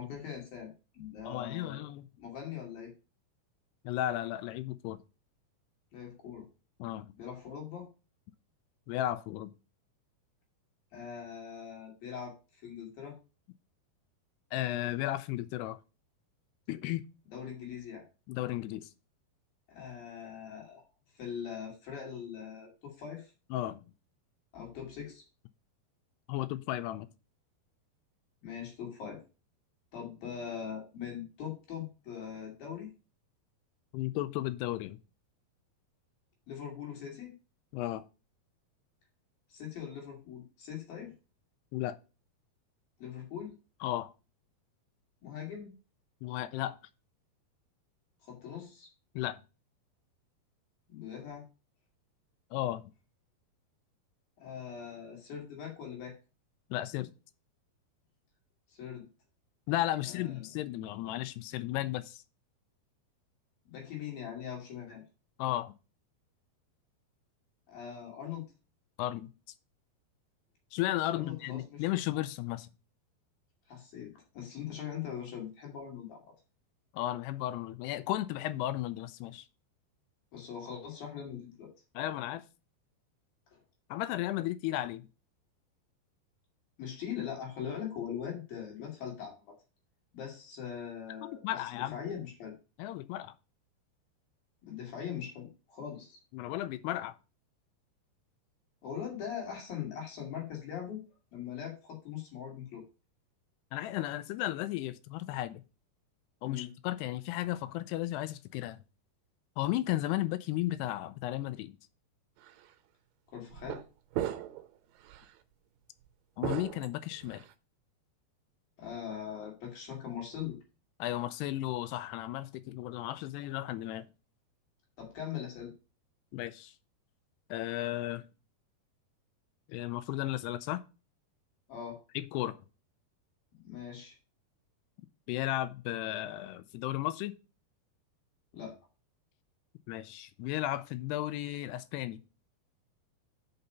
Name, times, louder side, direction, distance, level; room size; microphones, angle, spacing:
voice 1, 0.0-1.8 2.2-2.9 5.9-6.5 7.2-7.9 10.9-13.2 17.3-18.0 19.7-20.8 21.1-23.3 24.5-25.2 28.4-29.2 29.9-32.9 36.5-37.4 39.5-41.1 43.0-43.6 45.2-45.7 48.2-48.9 50.9-51.4 54.4-56.1 58.7-59.1 60.1-60.5 63.7-65.0 67.7-68.4 71.1-71.8 73.7-76.3 80.3-81.7 83.5-83.6 86.8-89.4 90.1-91.4 91.7-92.6 94.6-96.2 98.8-101.0 101.3-102.9 106.4-106.7 113.3-113.8 118.8-120.6 125.0-125.7 131.7-132.0 133.6-134.2 138.5-138.8, left 8 dB, 65° left, 4.1 m, -41 dB
voice 2, 1.3-2.1 3.8-5.0 6.8-7.1 8.9-9.5 14.5-15.8 16.7-17.0 18.3-18.9 23.5-23.8 26.3-27.1 33.9-35.0 37.7-38.1 41.7-42.0 43.8-44.1 46.2-46.8 49.2-49.4 52.5-52.9 56.7-57.1 59.7-62.2 65.4-65.7 69.0-69.3 70.7-72.7 76.9-79.5 82.0-82.4 83.9-85.1 91.2-92.0 92.8-93.3 96.3-97.1 103.7-105.6 106.4-108.8 109.6-111.8 116.4-117.4 121.0-124.1 126.3-126.7 127.5-128.2 129.7-130.8 132.1-132.6 135.3-137.3 139.9-142.2, left 14 dB, 90° left, 2.7 m, -34 dB
sound 1, 112.4-112.6 113.5-113.9 114.1-114.7 115.1-115.3 116.4-117.5, right 12 dB, 80° right, 2.2 m, -37 dB
6.7 x 5.6 x 5.6 m
omnidirectional pair, 4.6 m